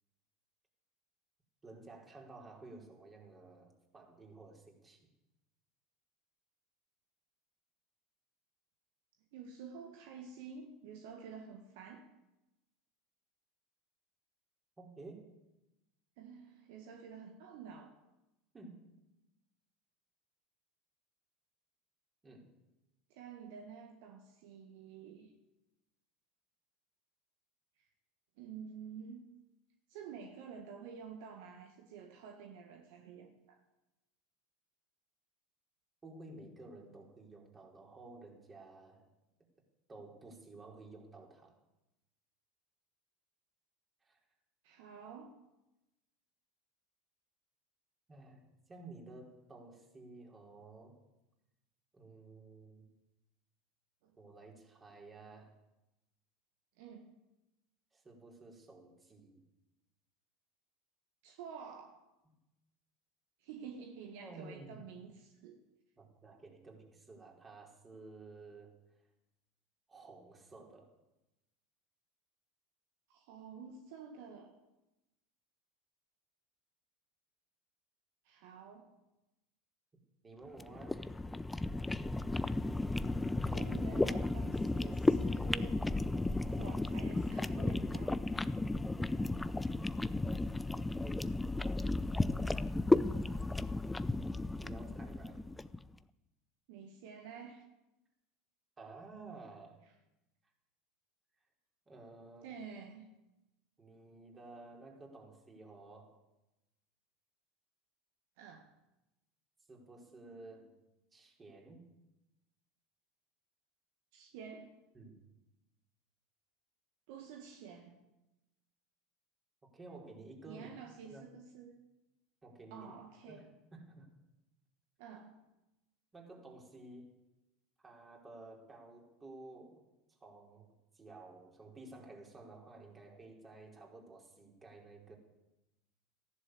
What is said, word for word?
人家看到他会有什么样的反应或者心情？有时候开心，有时候觉得很烦，哦，诶，嗯，有时候觉得很懊恼。嗯嗯，这样你的那样东西，嗯，是每个人都会用到吗？还是只有特定的人才会用到？不会每个人都会用到，然后人家都不希望会用到它。好，哎，像你的东西哦，嗯，我来猜呀、嗯，是不是手机？错，嘿嘿嘿嘿，你要给我一个哦，名词，啊，那给你个明示啦，它是红色的。红色的。好，你问我啊，你的那个东西是红还是你要猜吗？你先呢？啊，呃，嗯，你的那个东西哦，嗯，是不是钱？钱嗯不是钱，，OK，我给你一个明你的东西示啊，是不是？我给你一个哦，OK，嗯，那个东西，它的高度从脚从地上开始算的话，应该会在差不多膝盖那个。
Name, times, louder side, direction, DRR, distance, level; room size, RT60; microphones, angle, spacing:
voice 1, 1.6-5.0 14.8-15.3 18.5-18.9 22.2-22.4 36.0-39.1 39.9-41.5 44.0-44.2 48.1-50.9 51.9-52.9 54.2-55.5 57.9-59.4 62.2-62.4 64.2-64.8 66.0-68.7 69.9-70.9 80.2-81.0 91.0-91.3 94.6-95.4 98.8-99.8 101.9-102.5 103.8-106.2 109.7-110.7 111.1-111.8 114.9-115.2 119.6-120.7 121.0-121.2 122.4-122.9 123.2-124.1 126.1-127.1 127.8-129.8 130.2-135.1, right 2 dB, 20° right, -1 dB, 4.9 m, -53 dB
voice 2, 9.3-12.1 16.2-17.9 23.1-25.3 28.4-29.2 29.9-33.6 44.6-45.4 54.0-54.2 56.8-57.1 61.2-62.0 63.4-65.6 73.1-74.6 78.2-78.9 83.5-85.9 86.4-88.5 96.7-97.7 102.4-103.2 108.4-108.7 114.1-114.8 117.1-118.0 120.5-121.7 122.7-123.5 125.0-125.4, right 6 dB, 60° right, 4 dB, 1.7 m, -50 dB
sound 1, 80.5-95.8, left 2 dB, 10° left, 0.6 m, -34 dB
15.0 x 11.0 x 8.2 m, 0.96 s
figure-of-eight pair, 75°, 0 cm